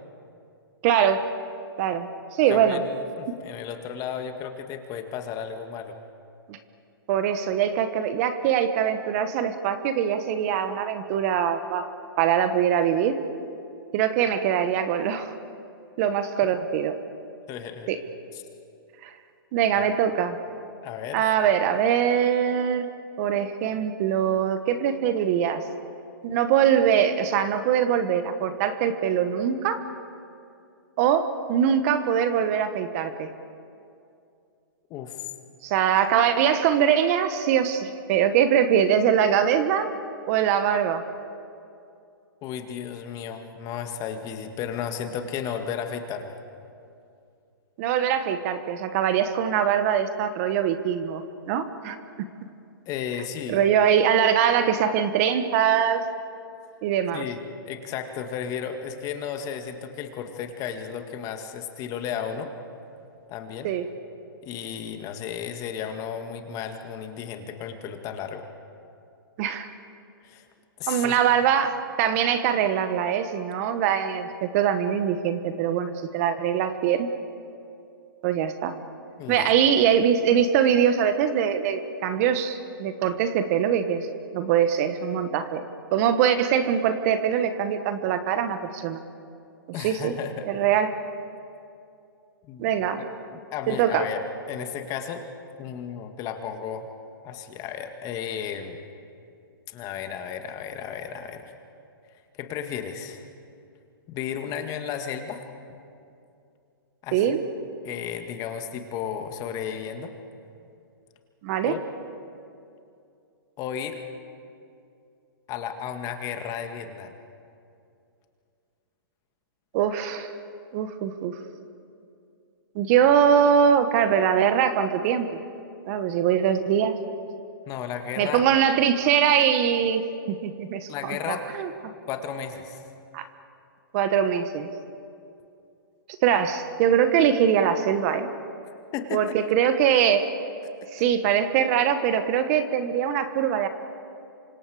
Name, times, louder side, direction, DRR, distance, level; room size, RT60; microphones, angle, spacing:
voice 1, 0.8-1.2 1.8-2.1 2.4-2.8 6.5-6.6 7.1-11.9 12.2-13.2 13.9-15.3 16.0-17.0 17.9-18.0 19.0-19.1 19.5-20.4 21.1-22.8 23.2-25.6 26.2-29.8 31.0-33.3 35.6-39.9 40.3-41.0 47.8-52.0 53.5-56.1 56.8-57.2 63.6-63.8 69.4-69.7 70.9-77.1 78.2-78.7 79.3-84.1 84.3-85.6 85.9-89.0 89.8-90.1 90.4-91.0 92.6-93.0 93.7-94.0 107.1-107.4 111.4-111.7 119.7-120.3 120.7-121.4 122.7-125.4 125.9-127.0 128.2-130.0 130.3-131.7 133.1-133.3 133.9-134.7 136.2-138.3 139.1-140.3 140.9-143.7, right 8 dB, 40° right, 10 dB, 1.3 m, -22 dB
voice 2, 2.5-6.0 17.5-17.9 18.3-18.4 20.8-21.2 34.9-35.3 42.4-46.4 52.9-53.6 57.1-62.5 63.3-63.8 64.4-68.5 70.2-70.5 70.8-71.1 79.2-79.5 89.7-90.5 92.4-92.7 93.0-95.2 95.6-96.9 97.2-98.8 99.7-101.4 102.4-103.3 104.1-105.5 107.0-107.4 107.8-110.1 111.6-111.8 113.6-114.0 115.5-117.1 127.7-128.4 130.9-131.5 132.1-132.8 138.9-139.4, left 8 dB, 30° left, 6 dB, 1.8 m, -34 dB
28.0 x 25.5 x 5.0 m, 2.5 s
hypercardioid pair, 140°, 12 cm